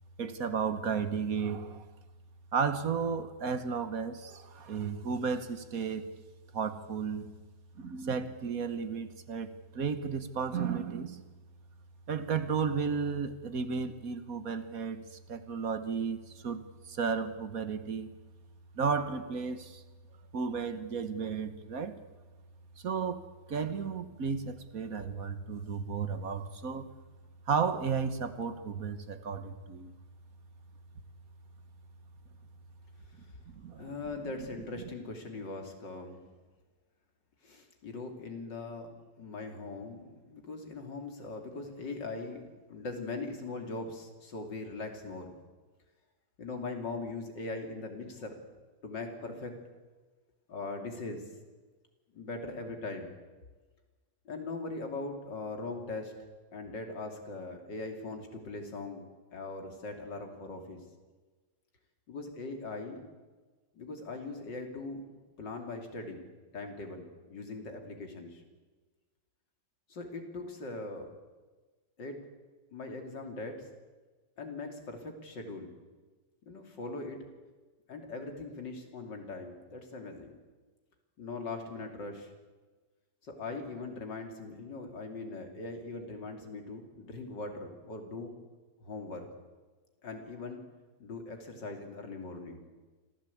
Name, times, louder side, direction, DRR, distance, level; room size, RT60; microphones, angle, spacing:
voice 1, 0.2-1.8 2.5-6.1 6.5-7.3 7.8-11.2 12.1-18.1 18.7-19.8 20.3-22.0 22.8-26.9 27.5-29.9 33.5-33.9, right 5 dB, 55° right, 11 dB, 1.5 m, -33 dB
voice 2, 33.8-36.2 37.4-38.9 39.2-45.4 46.4-48.4 48.8-49.5 50.5-51.2 52.1-53.1 54.3-56.1 56.5-59.1 59.3-60.8 62.1-63.1 63.7-66.2 66.5-68.4 69.9-71.1 72.0-72.2 72.7-73.7 74.4-75.7 76.5-77.2 77.9-80.3 81.2-82.3 83.2-88.3 88.8-89.3 90.0-90.6 91.0-92.6, left 3 dB, 80° left, 4 dB, 3.5 m, -40 dB
25.5 x 15.5 x 8.5 m, 1.3 s
omnidirectional pair, 1.9 m